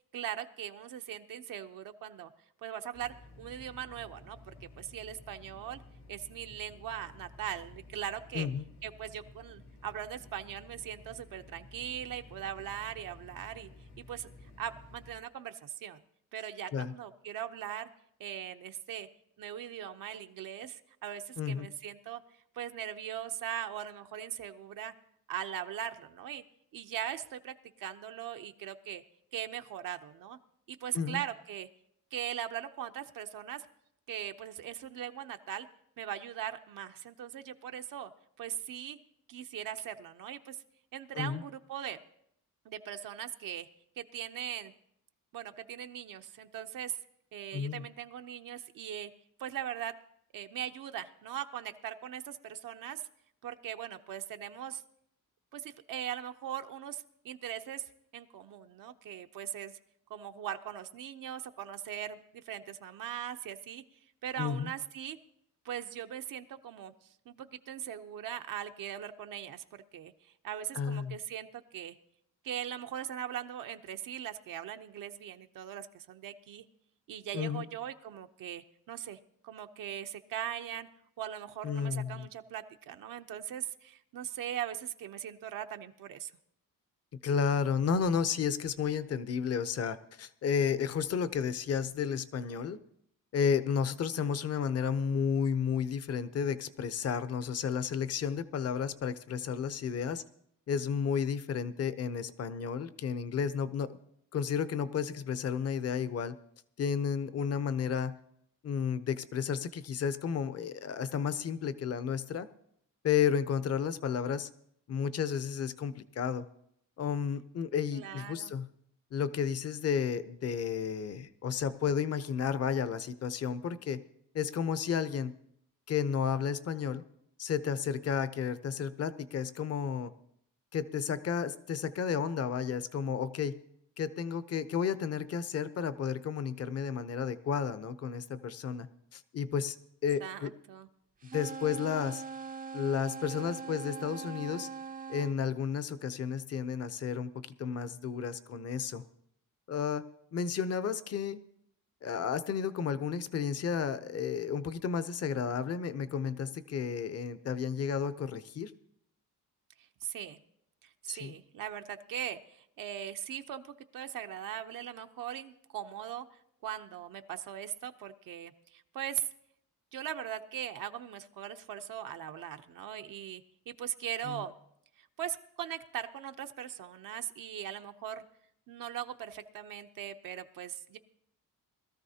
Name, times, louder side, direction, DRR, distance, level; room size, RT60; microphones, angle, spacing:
voice 1, 0.1-2.3 2.6-4.4 4.8-5.8 6.1-8.5 8.8-13.7 14.0-14.3 14.6-16.0 16.3-17.9 18.2-19.1 19.4-22.2 22.5-24.9 25.3-26.4 26.7-29.0 29.3-30.4 30.7-31.7 32.1-33.6 34.1-35.7 36.0-38.1 38.4-39.0 39.3-40.6 40.9-42.0 42.6-43.7 44.0-44.7 45.3-47.0 47.3-49.1 49.4-49.9 50.3-53.1 53.4-54.8 55.5-57.8 58.1-59.7 60.1-63.8 64.2-65.2 65.6-66.9 67.3-69.6 69.9-70.1 70.4-72.0 72.4-76.7 77.1-80.9 81.2-86.3 117.9-118.5 140.2-140.9 159.8-160.4 160.8-163.7 163.9-166.3 166.6-169.3 169.9-174.5 175.0-178.2 178.7-181.0, right 10 dB, 80° right, 6 dB, 0.8 m, -40 dB
sound 1, 2.9-15.2, left 2 dB, 80° left, 3.1 m, -54 dB
voice 2, 21.4-21.7 30.9-31.2 41.1-41.4 47.5-47.8 64.4-64.7 70.7-71.2 77.3-77.7 81.6-82.3 87.2-92.8 93.3-100.2 100.7-104.0 104.3-106.4 106.8-108.2 108.6-112.5 113.0-114.5 114.9-116.5 117.0-118.7 119.1-124.0 124.3-125.3 125.9-127.0 127.4-130.1 130.7-133.6 134.0-138.9 139.1-139.8 140.0-140.5 141.3-142.2 142.7-144.7 145.1-147.3 147.6-149.0 149.7-150.0 150.3-151.4 152.0-158.7 161.1-161.3 174.3-174.4, left 7 dB, 50° left, 14 dB, 0.7 m, -32 dB
sound 2, 141.2-145.3, right 5 dB, 25° right, 0.4 m, -41 dB
20.5 x 13.5 x 2.8 m, 0.73 s
cardioid pair, 125°, 33 cm